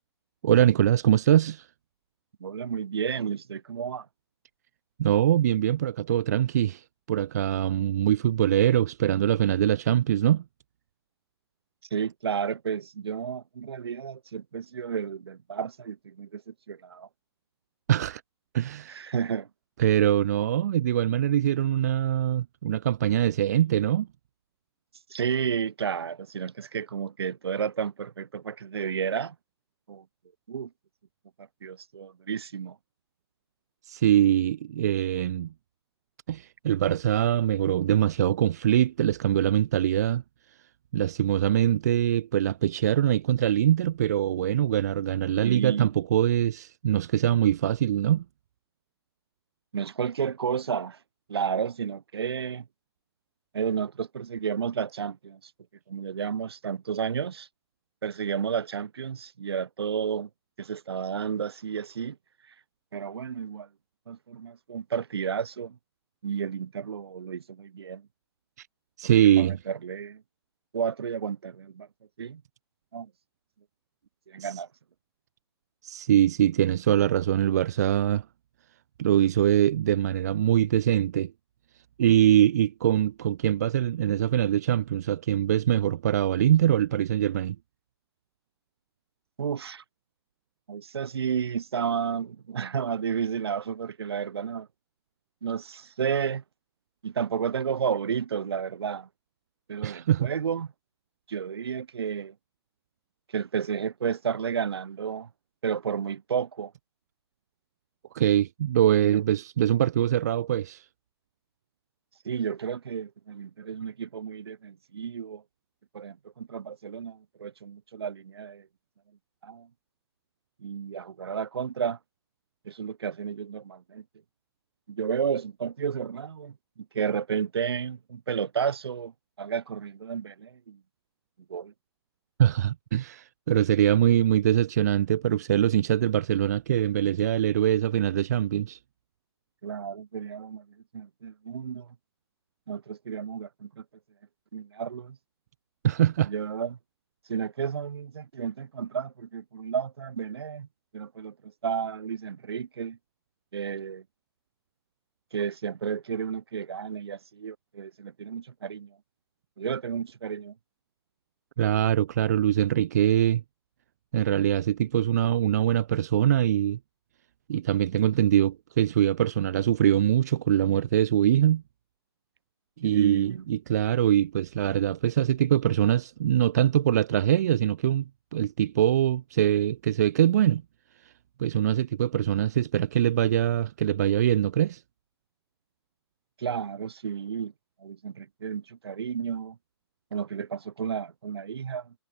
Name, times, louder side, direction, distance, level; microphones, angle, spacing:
voice 1, 0.4-1.7 5.0-10.4 17.9-18.2 18.5-19.0 19.8-24.1 33.9-35.5 36.3-40.2 40.9-48.2 68.6-68.7 69.0-69.6 74.4-74.6 75.8-78.3 79.0-81.3 82.0-87.6 99.8-100.3 108.1-110.9 132.4-138.8 145.8-146.3 161.6-163.4 164.1-166.8 167.5-171.6 172.8-178.0 178.3-180.6 181.4-184.8, right 11 dB, 35° right, 2.1 m, -23 dB
voice 2, 2.4-4.1 11.9-17.1 18.9-19.5 25.1-29.3 29.9-30.0 30.5-30.7 31.6-32.8 45.4-45.9 49.7-51.0 51.3-52.7 53.5-55.5 55.9-57.5 58.0-60.3 60.6-62.2 62.9-63.7 64.1-65.8 66.2-68.1 69.4-70.2 70.7-71.9 72.2-72.4 72.9-73.1 74.3-74.7 89.4-89.8 90.7-94.7 95.4-96.4 97.0-99.1 99.7-100.7 101.3-102.3 103.3-105.3 105.6-106.7 109.1-109.2 112.2-115.4 115.9-118.7 119.4-119.7 120.6-122.0 122.6-124.0 124.9-129.1 129.4-130.8 131.5-131.7 139.6-141.9 142.7-143.8 144.5-145.2 146.2-146.8 147.3-150.7 150.9-153.0 153.5-154.0 155.3-159.0 159.6-160.5 172.8-173.4 186.4-187.5 187.8-189.6 190.1-191.9, right 7 dB, 65° right, 4.8 m, -32 dB
hypercardioid pair, 175°, 14 cm